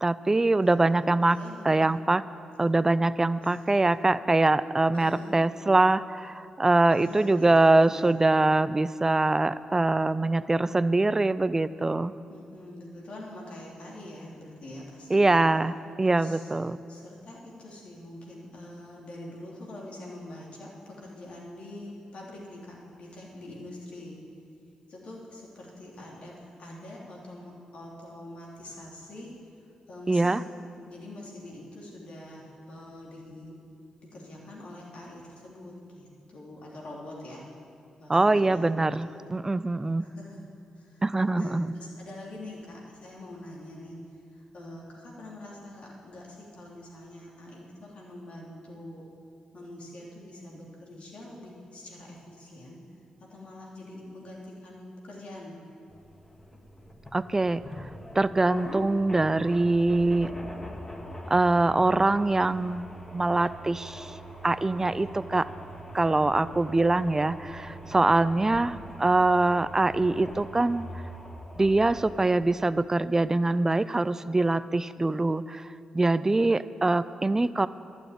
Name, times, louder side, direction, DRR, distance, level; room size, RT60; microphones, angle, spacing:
voice 1, 0.0-1.4 1.6-2.2 2.6-12.1 15.1-15.7 16.0-16.8 30.1-30.4 38.1-40.1 41.0-41.7 57.1-57.9 58.2-60.3 61.3-62.9 63.1-64.2 64.4-65.5 65.9-71.0 71.6-75.7 75.9-77.7, right 2 dB, 20° right, 15 dB, 0.4 m, -23 dB
voice 2, 0.6-0.9 1.3-1.9 3.4-3.7 4.9-5.4 6.9-8.2 12.3-15.4 16.0-16.5 16.9-24.2 24.9-29.3 29.9-30.5 30.9-33.6 34.1-37.5 38.0-38.6 40.0-40.4 40.7-41.0 41.3-44.0 44.3-49.0 49.5-52.8 53.3-55.6, left 1 dB, 60° left, -3 dB, 3.4 m, -44 dB
sound 1, 55.9-72.3, equal, 20° left, 1.8 m, -42 dB
11.5 x 7.1 x 9.4 m, 2.5 s
supercardioid pair, 60°, 2 cm